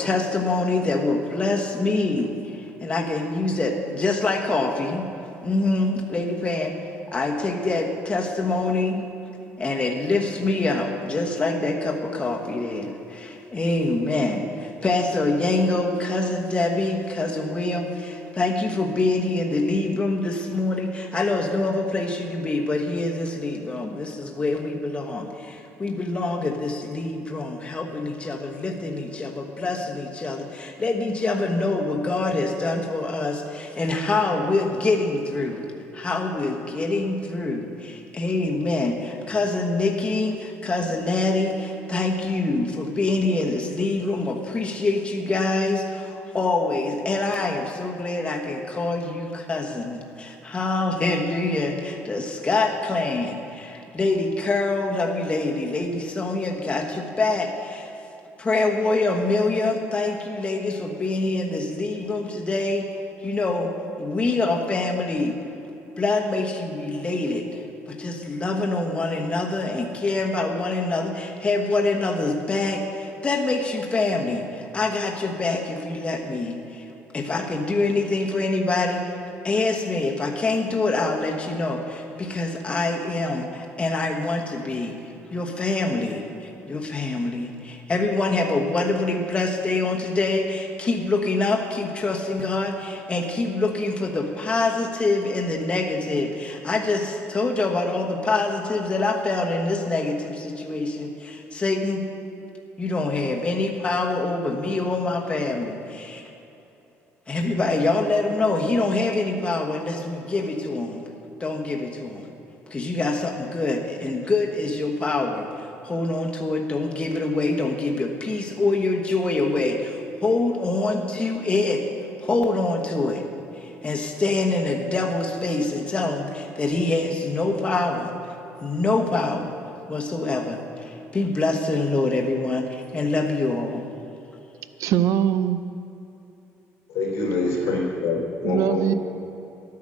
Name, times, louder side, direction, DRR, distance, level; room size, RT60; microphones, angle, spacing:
voice 1, 0.0-5.1 5.4-6.7 7.1-9.0 9.6-35.6 35.9-57.9 58.4-62.9 63.2-63.7 64.0-65.4 66.0-67.6 67.9-76.9 77.1-79.2 79.4-85.0 85.3-102.1 102.8-106.2 107.3-111.0 111.4-112.3 112.7-121.9 122.2-123.3 123.6-128.1 128.6-129.5 129.9-133.8, left 2 dB, 25° left, 1 dB, 1.2 m, -25 dB
voice 2, 134.8-135.6 138.4-138.9, right 10 dB, 70° right, 12 dB, 0.6 m, -21 dB
voice 3, 136.9-138.9, left 3 dB, 70° left, -1 dB, 3.3 m, -25 dB
12.5 x 9.6 x 6.4 m, 2.9 s
cardioid pair, 110°, 5 cm